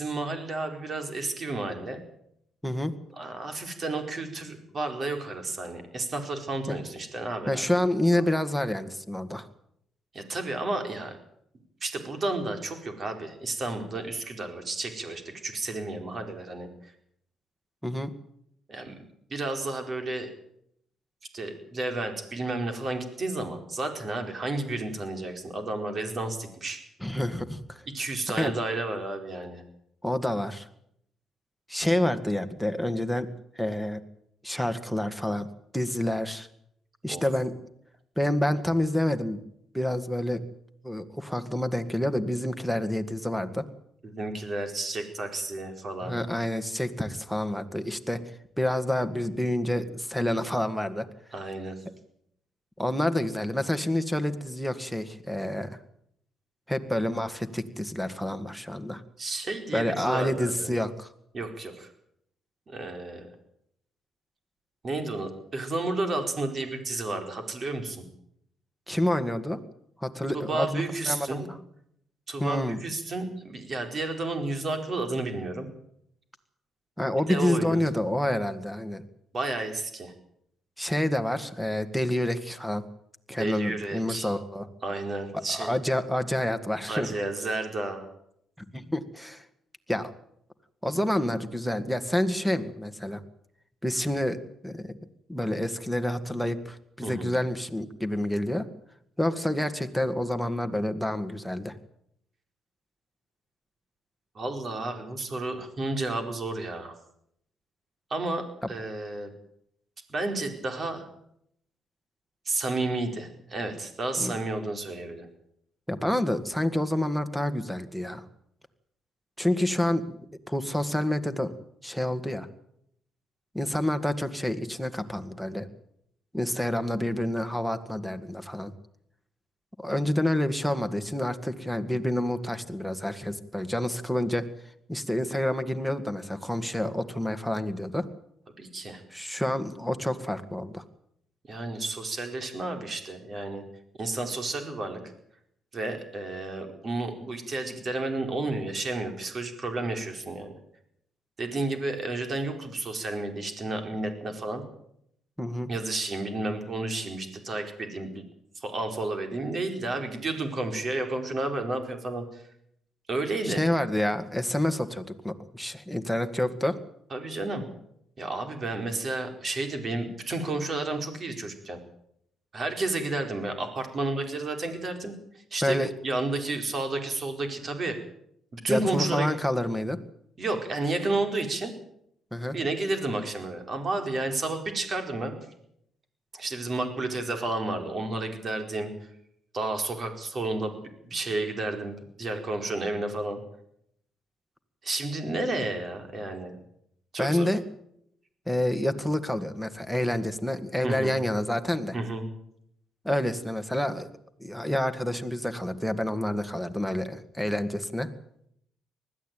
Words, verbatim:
Bizim mahalle abi biraz eski bir mahalle. Hı hı. Aa, hafiften o kültür varla yok arası hani. Esnafları falan Ya, tanıyorsun işte ne haber ya şu abi. an yine biraz var yani sizin orada. Ya tabii ama ya işte buradan da çok yok abi. İstanbul'da Üsküdar var, Çiçekçi var işte küçük Selimiye mahalleler hani. Hı hı. Yani biraz daha böyle işte Levent bilmem ne falan gittiği zaman zaten abi hangi birini tanıyacaksın? Adamlar rezidans dikmiş. iki yüz tane Evet, daire var abi yani. o da var. Şey vardı ya bir de önceden eee, şarkılar falan, diziler. İşte Of. ben ben ben tam izlemedim. Biraz böyle e, ufaklığıma denk geliyor da Bizimkiler diye dizi vardı. Bizimkiler, Çiçek Taksi Ha, falan. aynen Çiçek Taksi falan vardı. İşte biraz daha biz büyüyünce Selena falan vardı. Aynen. Onlar da güzeldi. Mesela şimdi hiç öyle dizi yok şey. e, hep böyle mafyatik diziler falan var şu anda. Şey diye bir Böyle dizi aile vardı dizisi abi. yok. Yok yok. Ee, neydi onun? Ihlamurlar Altında diye bir dizi vardı. Hatırlıyor musun? Kim oynuyordu? Hatırlı Tuğba adını hatırlayamadım da. Büyüküstün. Tuğba Hmm. Büyüküstün. bir- Ya diğer adamın yüzünü aklı adını bilmiyorum. Ha, Bir o de bir o dizide oynuyordu. oynuyordu. O herhalde aynen. Bayağı eski. Şey de var. e, Deli Yürek falan. Deli Kenan Yürek. İmirzalıoğlu. Aynen. A- Şey. Acı, acı hayat var. Acıya, Zerda. Ya o zamanlar güzel. Ya sence şey mi mesela? Biz şimdi e, böyle eskileri hatırlayıp Hı bize hı. güzelmiş gibi mi geliyor? Yoksa gerçekten o zamanlar böyle daha mı güzeldi? Vallahi abi bu sorunun cevabı zor ya. Ama Ya, eee, bence daha samimiydi. Evet, daha samimi olduğunu söyleyebilirim. ya bana da sanki o zamanlar daha güzeldi ya. Çünkü şu an bu sosyal medyada şey oldu ya. İnsanlar daha çok şey içine kapandı böyle. Instagram'da birbirine hava atma derdinde falan. Önceden öyle bir şey olmadığı için artık yani birbirine muhtaçtım biraz herkes. Böyle canı sıkılınca işte Instagram'a girmiyordu da mesela komşuya oturmaya falan gidiyordu. Tabii ki. Şu an o çok farklı oldu. Yani sosyalleşme abi işte. Yani insan sosyal bir varlık. Ve eee, bunu, bu ihtiyacı gideremeden olmuyor, yaşayamıyor. Psikolojik problem yaşıyorsun yani. Dediğin gibi önceden yoktu bu sosyal medya işte ne, millet ne falan. Hı hı. Yazışayım, bilmem konuşayım, işte takip edeyim, bir fo- unfollow edeyim. Değildi abi. Gidiyordum komşuya, ya komşu ne haber, ne yapıyorsun falan. Şey Öyleydi. vardı ya S M S atıyorduk. no- bir şey, İnternet yoktu. Tabii canım. Ya abi ben mesela şeydi benim bütün komşularım çok iyiydi çocukken. Herkese giderdim ben. Apartmanımdakilere zaten giderdim. İşte Böyle yandaki, sağdaki, soldaki tabii. Bütün yatılı komşulara falan kalır mıydın? yok. Yani yakın olduğu için Hı hı. yine gelirdim akşam eve. Ama abi yani sabah bir çıkardım ben. İşte bizim Makbule teyze falan vardı. Onlara giderdim. Daha sokak sonunda bir bir şeye giderdim. Diğer komşunun evine falan. Şimdi nereye ya yani? Çok Ben zor. de e, yatılı kalıyordum mesela eğlencesinde. Hı Evler hı. yan yana zaten Hı de. hı. Öylesine mesela ya, ya arkadaşım bizde kalırdı ya ben onlarda kalırdım öyle eğlencesine.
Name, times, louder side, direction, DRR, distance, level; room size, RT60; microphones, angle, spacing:
voice 1, 0.0-2.0 3.2-7.7 8.1-8.2 10.1-11.2 11.8-16.7 18.7-19.0 19.3-20.3 21.3-26.8 27.9-29.6 37.1-37.3 44.0-46.1 51.3-51.7 59.2-60.7 61.3-61.9 62.7-63.3 64.8-68.0 70.3-71.5 72.3-75.7 77.3-77.8 79.3-80.1 83.4-84.3 84.8-85.7 86.9-88.1 97.0-97.3 104.3-106.9 108.1-109.3 110.1-111.1 112.5-115.3 138.6-139.0 141.5-143.6 144.0-145.0 145.7-150.6 151.4-154.6 155.7-158.2 158.5-162.4 163.1-163.6 167.1-167.6 168.2-171.8 172.5-175.8 176.0-178.0 178.5-179.3 180.4-181.7 182.5-185.3 186.3-188.9 189.5-193.4 194.8-196.6 197.1-197.5 200.8-201.2 201.9-202.2, right 2 dB, 40° right, 5 dB, 4.6 m, -31 dB
voice 2, 7.5-9.5 17.8-18.1 27.0-27.8 28.4-28.5 30.0-30.7 31.7-33.3 33.6-34.0 34.4-35.5 35.7-36.5 37.0-37.6 38.2-39.4 39.7-40.4 40.8-43.6 46.0-48.2 48.6-51.1 52.8-55.8 56.7-59.0 59.7-61.1 68.9-69.6 70.0-71.6 72.4-72.8 77.0-79.0 80.8-82.8 83.3-84.7 85.3-87.1 88.7-89.4 89.9-90.1 90.8-93.2 93.8-94.9 95.3-98.7 99.2-101.7 114.2-114.4 115.9-118.3 119.4-120.2 120.5-121.5 121.8-122.5 123.5-125.7 126.3-128.7 129.8-134.4 134.9-138.1 139.1-140.8 155.4-155.7 163.4-166.8 175.6-175.9 178.7-180.0 182.3-182.6 197.2-197.6 198.5-202.0 203.0-204.1 204.4-208.1, left 1 dB, ahead, 11 dB, 2.0 m, -28 dB
20.0 x 14.0 x 9.2 m, 0.73 s
cardioid pair, 90°, 0 cm